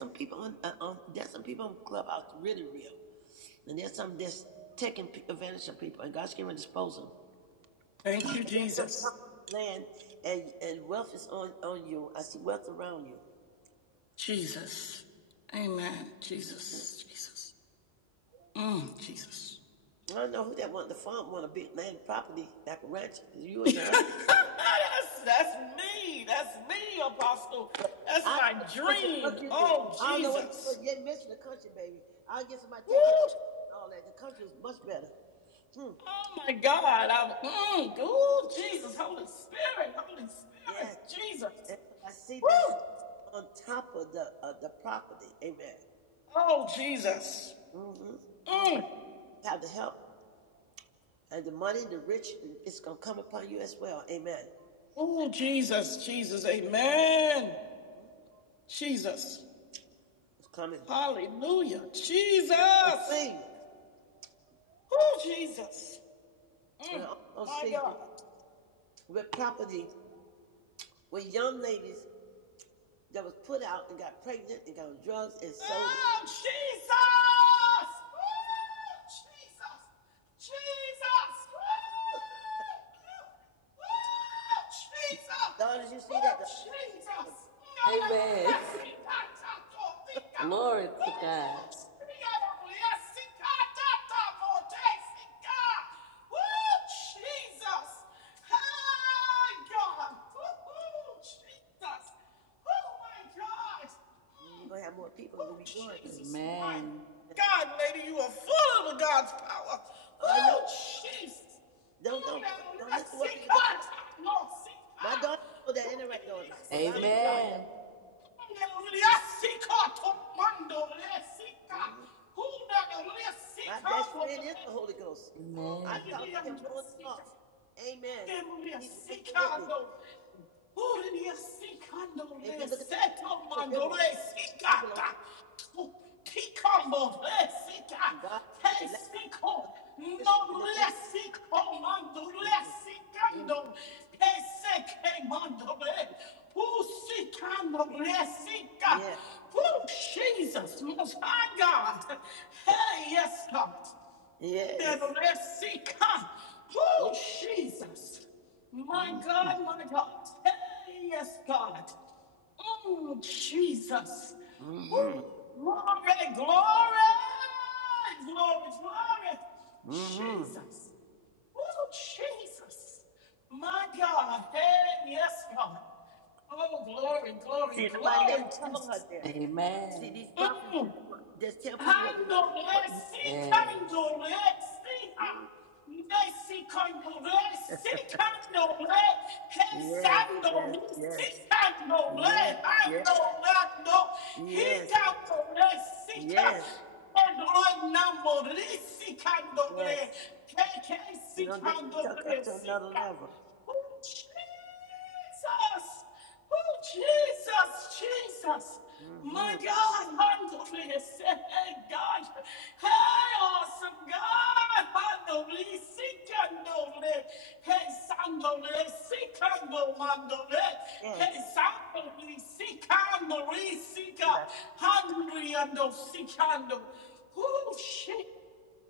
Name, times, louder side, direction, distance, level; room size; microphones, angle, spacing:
voice 1, 0.0-2.9 3.3-7.2 8.1-9.1 9.5-13.2 16.5-16.9 18.3-18.5 20.1-24.0 27.2-27.3 27.7-27.9 28.2-28.4 28.9-29.0 29.2-29.7 30.0-32.0 32.3-33.0 33.7-35.1 35.7-36.0 40.7-41.0 41.7-41.8 42.0-42.6 43.3-45.8 47.7-48.2 48.7-48.8 49.4-50.0 51.3-54.5 58.0-58.1 58.7-58.8 59.7-59.8 60.5-60.9 62.8-63.4 66.8-67.9 69.1-70.2 70.8-72.0 73.1-76.0 82.1-82.2 85.6-86.3 87.2-87.3 104.4-106.0 110.2-110.6 112.0-112.4 112.8-113.3 115.0-115.4 115.7-117.6 121.7-122.1 123.7-125.3 125.8-127.2 127.8-128.3 128.8-129.0 129.3-129.7 132.4-132.8 133.6-134.0 134.7-135.0 138.1-138.4 140.2-140.3 140.5-140.8 142.4-142.5 143.3-143.5 148.9-149.2 150.2-150.3 152.7-152.8 154.4-155.0 157.0-157.1 158.9-159.5 164.6-165.2 169.8-170.5 177.8-179.2 180.0-182.1 182.7-183.0 185.2-185.5 187.7-188.0 189.7-190.2 190.5-191.3 192.1-192.5 192.8-193.0 194.4-194.9 196.2-196.6 199.7-200.0 201.4-201.7 202.0-203.3 209.0-209.6 221.0-221.3 224.3-224.5, right 8 dB, 70° right, 1.2 m, -38 dB
voice 2, 8.0-8.8 14.2-15.0 15.5-17.5 18.5-19.6 23.6-27.6 28.1-30.4 32.9-33.3 36.0-40.3 40.6-41.5 42.4-42.8 46.3-47.5 48.5-48.8 55.0-57.6 58.7-59.4 60.9-63.0 64.9-66.0 66.8-67.1 67.5-67.9 75.6-79.8 80.4-83.3 83.8-85.6 86.1-86.4 86.7-87.3 87.6-90.5 91.0-91.7 92.0-96.0 96.3-97.9 98.4-102.0 102.7-103.9 104.4-104.7 105.4-106.0 106.5-106.9 107.4-111.3 112.2-113.8 114.2-115.3 115.8-115.9 116.9-117.4 118.5-122.0 122.4-124.3 124.5-124.7 125.6-126.7 128.3-129.9 130.8-135.1 135.6-135.9 136.3-138.2 138.6-138.9 139.1-139.7 140.0-149.0 149.5-153.7 154.8-158.1 158.7-160.1 160.4-161.8 162.6-164.3 164.9-169.4 169.9-170.4 171.5-172.7 173.5-175.8 176.5-178.4 180.4-180.9 181.8-185.4 185.9-196.5 197.1-200.3 200.5-203.1 203.7-208.6 209.2-227.1 227.4-228.2, left 7 dB, 70° left, 1.2 m, -30 dB
voice 3, 87.9-88.8 90.4-90.9 91.2-91.6 106.0-107.0 116.7-117.6 125.4-126.0 179.2-180.2 183.2-183.7, right 4 dB, 45° right, 0.9 m, -32 dB
27.5 x 27.5 x 6.4 m
omnidirectional pair, 1.3 m